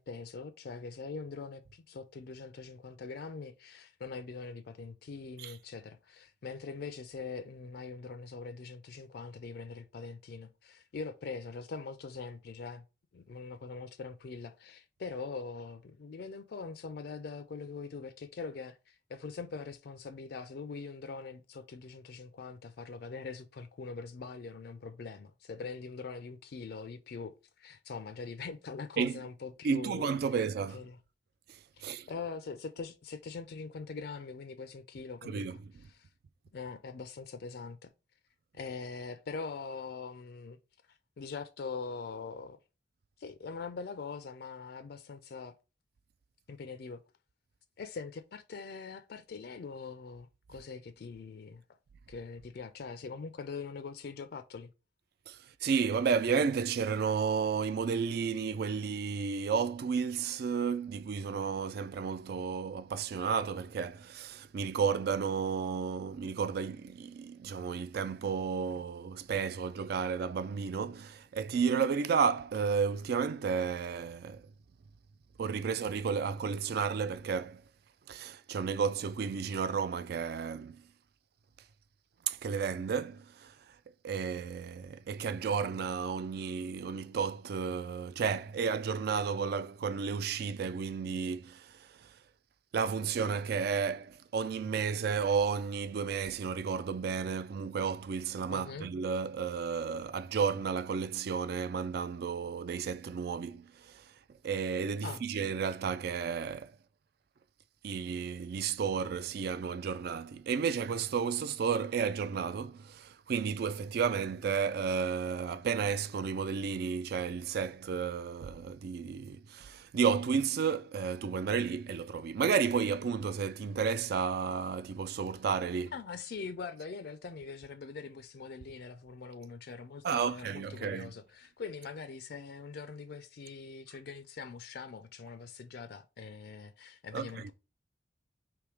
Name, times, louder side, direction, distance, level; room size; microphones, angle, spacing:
voice 1, 0.0-12.8 13.1-30.4 30.7-31.0 32.1-36.1 36.5-37.9 38.5-40.6 40.9-42.6 43.2-45.5 46.5-47.0 47.8-51.6 52.1-54.7 98.5-98.9 105.0-105.2 125.9-137.5, left 4 dB, 55° left, 0.4 m, -43 dB
voice 2, 29.6-30.8 31.8-32.1 35.3-35.6 55.3-74.5 75.4-77.6 78.1-80.8 82.3-83.5 84.0-92.1 92.7-104.0 104.4-106.7 107.8-125.9 130.0-131.1 137.1-137.5, right 6 dB, 55° right, 0.3 m, -32 dB
3.4 x 3.0 x 4.7 m
head